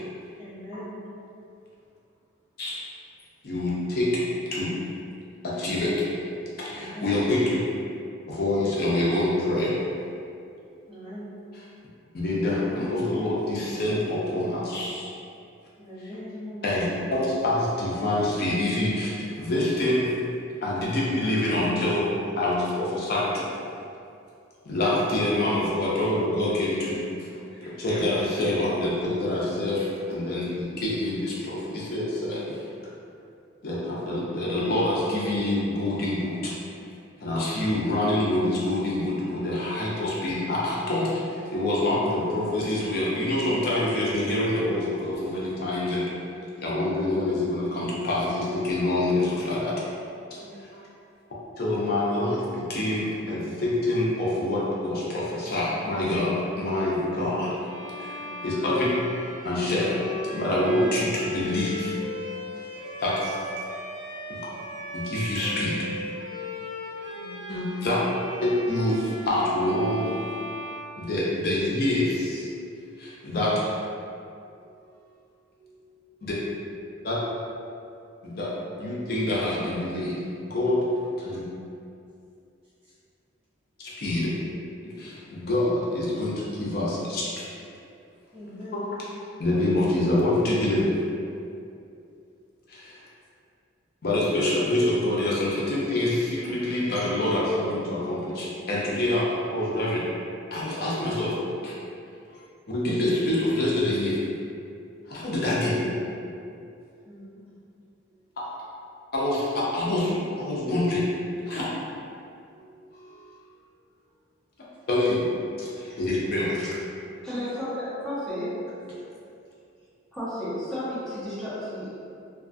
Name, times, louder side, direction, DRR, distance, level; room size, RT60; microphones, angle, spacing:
voice 1, 0.4-1.0 6.7-7.2 10.9-11.3 15.8-16.8 27.5-28.1 50.4-50.6 58.2-58.5 61.2-61.6 62.3-62.7 66.8-67.6 73.2-73.3 74.4-75.0 75.6-76.1 82.8-82.9 88.3-88.8 107.0-107.2 108.1-108.3 112.5-113.3 113.5-113.7 117.3-117.4 118.9-119.1, left 1 dB, 30° right, -13 dB, 0.9 m, -43 dB
voice 2, 3.4-4.2 4.5-4.7 5.4-5.9 6.6-7.6 8.3-9.8 12.1-15.1 16.6-20.1 20.6-22.1 22.4-23.5 24.7-27.3 27.8-32.4 33.6-36.5 37.2-46.1 46.6-49.8 50.3-50.4 51.6-57.5 58.0-58.9 59.4-60.0 60.3-61.9 63.0-63.3 64.9-65.9 67.5-68.0 68.4-70.1 71.0-72.5 73.0-73.6 76.2-76.3 77.0-77.2 78.2-80.1 80.4-80.8 81.2-81.5 83.8-84.3 84.8-87.4 89.4-90.9 92.7-93.0 94.0-100.1 100.5-101.3 101.6-101.7 102.3-102.4 102.7-104.2 105.1-106.0 109.1-111.1 111.5-111.7 114.9-115.3 115.6-116.5, left 1 dB, 50° left, -6 dB, 0.5 m, -26 dB
Bowed string instrument, 57.6-71.7, left 1 dB, 60° right, 1.2 m, -38 dB
voice 3, 117.2-118.6 120.1-121.9, left 1 dB, ahead, -14 dB, 0.8 m, -32 dB
2.3 x 2.3 x 2.4 m, 2.5 s
head